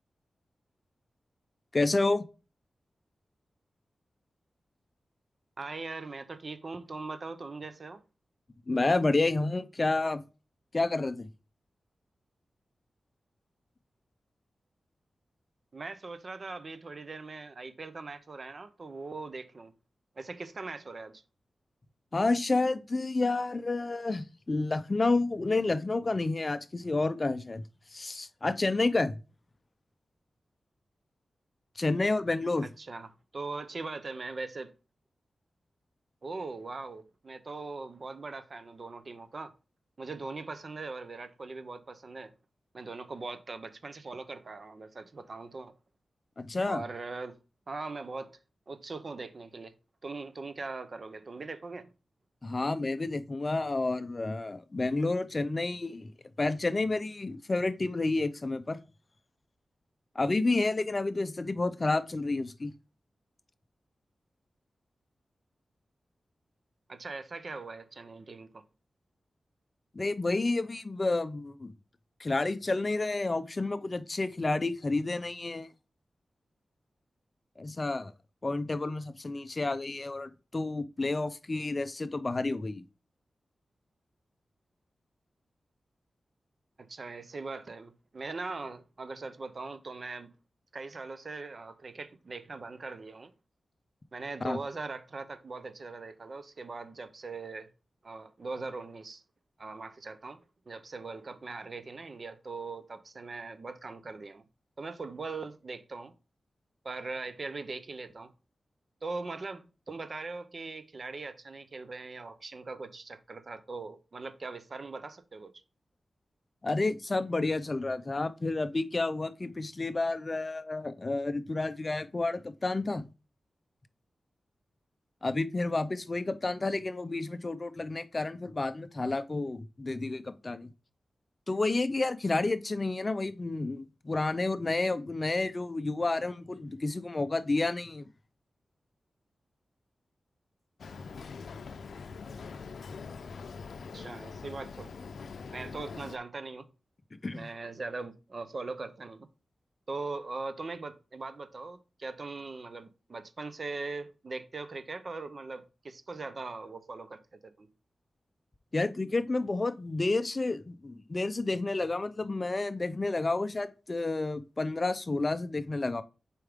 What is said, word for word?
कैसे हो? हाँ यार, मैं तो ठीक हूँ। तुम बताओ, तुम जैसे हो? मैं बढ़िया ही हूँ। क्या क्या कर रहे थे? मैं सोच रहा था अभी थोड़ी देर में आईपीएल का मैच हो रहा है ना, तो वो देख लूँ। वैसे किसका मैच हो रहा है आज? हाँ शायद। यार लखनऊ नहीं, लखनऊ का नहीं है आज, किसी और का है शायद। आज चेन्नई का है। चेन्नई और बेंगलोर। अच्छा, तो अच्छी बात है। मैं वैसे ओह वाह, मैं तो बहुत बड़ा फैन हूँ दोनों टीमों का। मुझे धोनी पसंद है और विराट कोहली भी बहुत पसंद है। मैं दोनों को बहुत बचपन से फॉलो करता आ रहा हूँ, अगर सच बताऊँ तो। अच्छा। और हाँ, मैं बहुत उत्सुक हूँ देखने के लिए। तुम तुम क्या करोगे? तुम भी देखोगे? हाँ मैं भी देखूंगा। और अ, बेंगलोर और चेन्नई, पहले चेन्नई मेरी फेवरेट टीम रही है एक समय पर। अभी भी है, लेकिन अभी तो स्थिति बहुत खराब चल रही है उसकी। अच्छा, ऐसा क्या हुआ है चेन्नई टीम को? नहीं वही अभी ब- खिलाड़ी चल नहीं रहे, ऑक्शन में कुछ अच्छे खिलाड़ी खरीदे नहीं है। ऐसा पॉइंट टेबल में सबसे नीचे आ गई है, और तो प्लेऑफ की रेस से तो बाहर ही हो गई। अच्छा, ऐसी बात है। मैं ना, अगर सच बताऊं तो मैं कई सालों से अ, क्रिकेट देखना बंद कर दिया हूँ। मैंने हाँ। दो हज़ार अठारह तक बहुत अच्छी तरह देखा था। उसके बाद जब से अ, दो हज़ार उन्नीस, अ, माफी चाहता हूँ, जब से वर्ल्ड कप में हार गई थी ना इंडिया, तो तब से मैं बहुत कम कर दिया हूँ। तो मैं फुटबॉल देखता हूँ, पर आईपीएल भी देख ही लेता हूँ। तो मतलब तुम बता रहे हो कि खिलाड़ी अच्छा नहीं खेल रहे हैं या ऑक्शन का कुछ चक्कर था, तो मतलब क्या विस्तार में बता सकते हो कुछ? अरे सब बढ़िया चल रहा था, फिर अभी क्या हुआ कि पिछली बार अ, अ, ऋतुराज गायकवाड़ कप्तान था। अभी फिर वापस वही कप्तान था, लेकिन वो बीच में चोट वोट लगने के कारण फिर बाद में थाला को दे दी गई कप्तानी। तो वही है कि यार खिलाड़ी अच्छे नहीं है ना, वही हम्म, पुराने और नए नए जो युवा आ रहे हैं उनको किसी को मौका दिया नहीं है। अच्छा, ऐसी बात तो मैं तो उतना जानता नहीं हूँ। मैं ज्यादा फॉलो करता नहीं हूँ। तो अ, तुम एक बत, एक बात बताओ, क्या तुम मतलब बचपन से देखते हो क्रिकेट, और मतलब किसको ज्यादा वो फॉलो करते थे तुम? यार क्रिकेट में बहुत देर से देर से देखने लगा, मतलब मैं देखने लगा वो शायद पंद्रह सोलह से देखने लगा।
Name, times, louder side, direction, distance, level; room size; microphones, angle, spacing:
voice 1, 1.7-2.2 8.7-10.2 10.7-11.3 22.1-27.6 27.9-29.1 31.8-32.7 46.4-46.8 52.4-56.1 56.4-58.8 60.2-62.7 69.9-71.7 72.2-75.7 77.6-78.1 78.4-82.8 94.4-94.6 116.6-123.0 125.2-130.7 131.5-138.1 147.2-147.5 158.7-166.0, left 2 dB, 30° left, 0.5 m, -30 dB
voice 2, 5.6-8.0 15.7-19.7 20.2-21.2 32.6-34.7 36.2-39.5 40.0-42.3 42.7-45.7 46.7-47.4 47.7-48.4 48.7-49.7 50.0-51.9 66.9-68.6 86.8-90.3 90.7-93.3 94.1-97.7 98.0-99.2 99.6-104.4 104.8-106.1 106.8-108.3 109.0-115.6 143.9-144.9 145.5-146.7 147.3-149.3 149.9-157.7, right 3 dB, 45° right, 0.7 m, -40 dB
Boat Water vehicle, 140.8-146.2, left 5 dB, 85° left, 0.5 m, -43 dB
6.8 x 4.6 x 3.6 m
wide cardioid pair, 125°, 0 cm